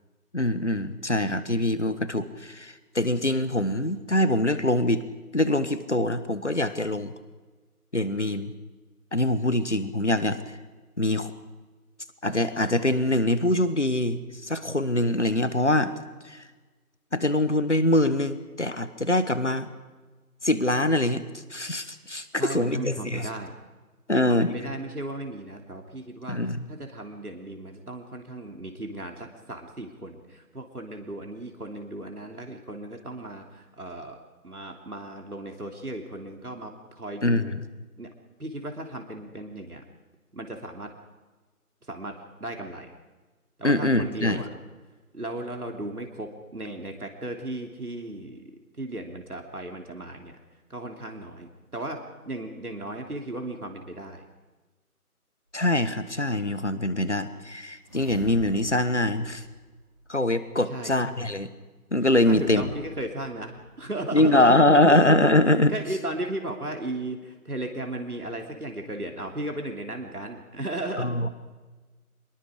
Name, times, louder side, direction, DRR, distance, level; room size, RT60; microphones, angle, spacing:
voice 1, 0.3-5.0 5.3-7.1 7.9-8.5 9.1-10.4 11.0-11.3 12.2-15.9 16.2-16.4 17.1-19.7 20.4-21.2 21.5-23.3 24.1-24.5 26.3-26.6 37.2-37.5 43.6-44.4 55.5-59.4 60.1-61.5 61.9-62.6 64.1-65.7 71.0-71.3, left 1 dB, 50° left, 13 dB, 1.4 m, -23 dB
voice 2, 22.4-23.5 24.1-34.2 34.4-37.5 38.0-38.1 38.4-39.8 40.3-40.9 41.8-42.1 42.4-42.9 43.6-44.5 45.1-48.4 48.7-50.3 50.7-52.0 52.2-54.3 60.7-60.9 62.2-65.0 65.7-71.1, right 1 dB, 75° right, 3 dB, 3.2 m, -36 dB
sound 1, 55.5-55.6 57.8-60.3 62.1-63.8, equal, 25° left, 2.9 m, -45 dB
25.0 x 22.5 x 5.0 m, 1.3 s
figure-of-eight pair, 180°, 46 cm